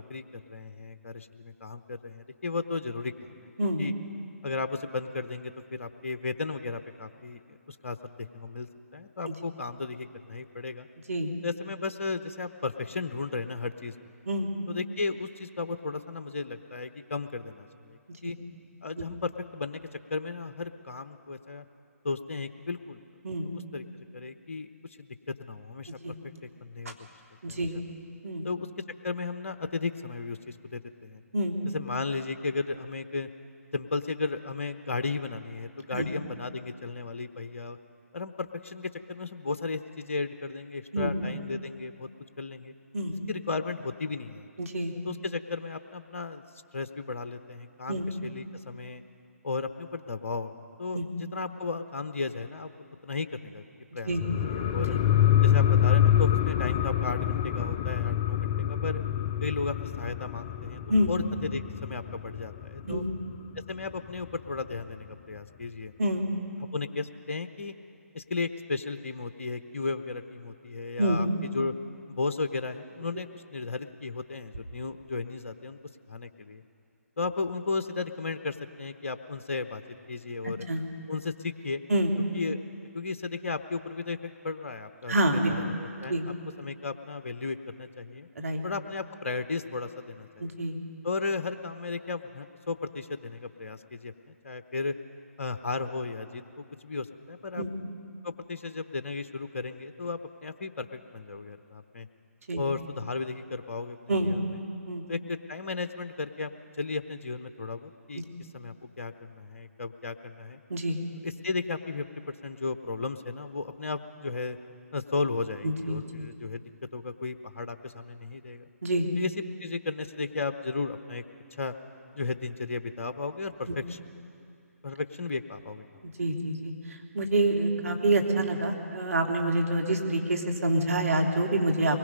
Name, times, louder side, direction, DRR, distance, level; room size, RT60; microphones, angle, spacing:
voice 1, 0.0-3.5 3.8-3.9 4.4-10.9 11.4-13.9 14.7-18.4 18.8-19.8 20.1-21.6 22.0-23.0 23.4-24.7 25.0-25.9 26.4-27.1 27.5-27.7 28.4-28.7 29.0-31.2 31.7-33.3 33.7-37.8 38.1-42.1 42.4-42.7 43.3-44.5 45.0-46.4 46.7-49.0 49.4-50.5 50.8-52.7 53.0-53.6 53.9-54.1 54.5-54.9 55.4-59.0 59.4-60.8 61.1-63.0 63.7-65.9 66.7-67.7 68.1-71.3 71.5-71.7 72.1-75.8 76.1-76.6 77.2-79.8 80.1-80.7 81.1-81.8 82.3-82.6 82.9-86.1 86.6-88.3 88.6-90.6 91.0-94.9 95.4-97.6 98.2-102.1 102.6-104.4 105.1-106.5 106.8-108.2 108.5-110.6 111.2-114.6 114.9-116.6 116.9-118.7 119.1-119.3 119.6-121.2 121.6-121.7 122.1-124.0 124.8-125.8, left 4 dB, 55° left, 9 dB, 0.9 m, -34 dB
voice 2, 27.4-27.8 28.2-28.5 31.3-31.6 35.9-36.1 40.9-41.1 42.9-43.1 44.6-44.9 47.9-48.1 50.9-51.0 54.1-54.2 54.8-55.0 60.9-61.1 62.8-63.1 66.0-66.3 71.0-71.2 80.7-80.8 81.9-82.1 85.1-85.5 86.0-86.3 88.4-88.6 90.4-90.8 97.5-97.7 102.5-102.6 104.1-104.4 104.9-105.1 108.1-108.2 110.7-111.0 115.6-116.0 118.8-119.1 123.7-123.8 126.2-132.0, right 1 dB, 65° right, 2 dB, 2.5 m, -27 dB
sound 1, 54.1-63.2 63.6-63.7, left 10 dB, 25° left, 0.4 m, -26 dB
23.5 x 21.0 x 5.4 m, 2.5 s
figure-of-eight pair, 140°, 8 cm